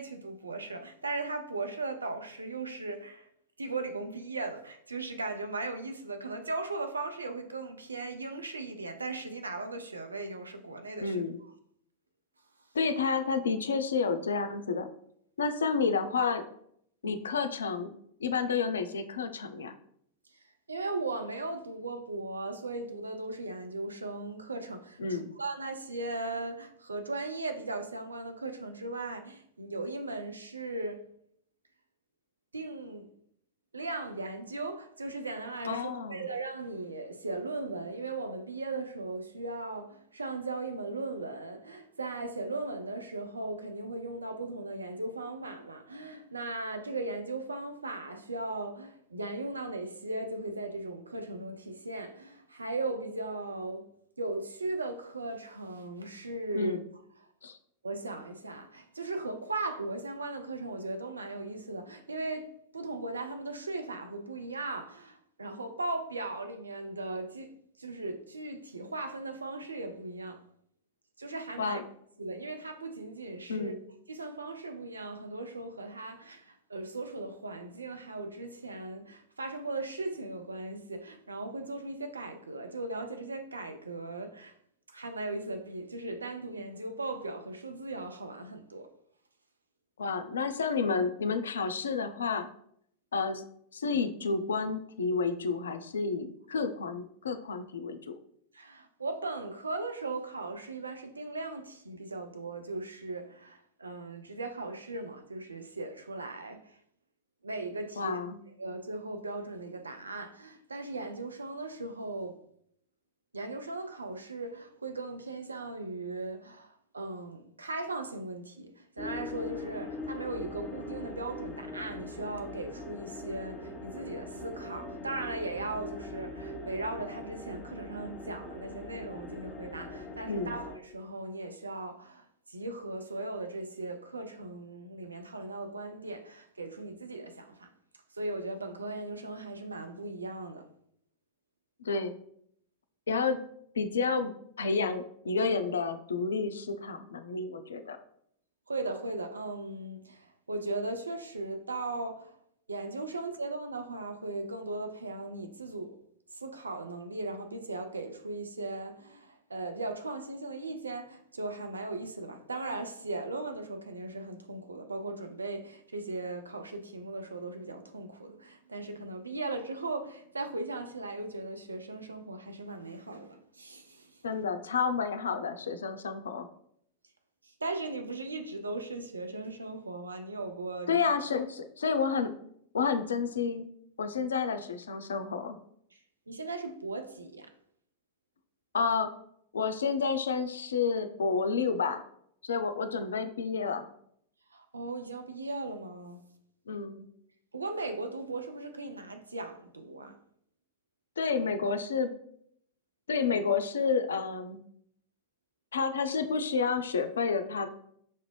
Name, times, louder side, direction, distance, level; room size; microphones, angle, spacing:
voice 1, 0.0-3.3 3.6-11.5 20.7-31.0 32.5-33.1 33.7-53.9 54.2-56.8 57.8-70.4 71.2-71.8 72.2-73.7 74.1-84.5 84.9-88.9 98.5-106.8 107.4-108.2 108.6-112.4 113.3-137.7 138.1-140.7 148.7-152.4 152.7-156.0 156.3-174.2 177.6-181.1 186.3-187.5 194.5-196.2 197.5-200.2, right 2 dB, 80° right, 0.4 m, -38 dB
voice 2, 11.0-11.4 12.7-14.9 15.4-16.4 17.0-17.9 18.2-19.7 25.0-25.3 35.7-36.2 56.5-56.8 57.4-57.6 71.6-71.8 73.5-73.8 90.0-92.5 93.1-93.4 93.7-98.2 108.0-108.4 130.3-130.6 141.8-142.1 143.1-143.4 143.7-144.3 144.6-148.0 174.2-176.5 180.9-182.3 182.7-183.7 184.0-185.6 188.7-189.1 189.5-192.0 192.4-193.9 196.7-197.1 201.2-202.1 203.1-204.6 205.7-207.7, left 5 dB, 70° left, 0.3 m, -30 dB
sound 1, 119.0-130.8, left 2 dB, 25° left, 1.1 m, -42 dB
5.3 x 2.5 x 3.0 m
figure-of-eight pair, 90°, 0 cm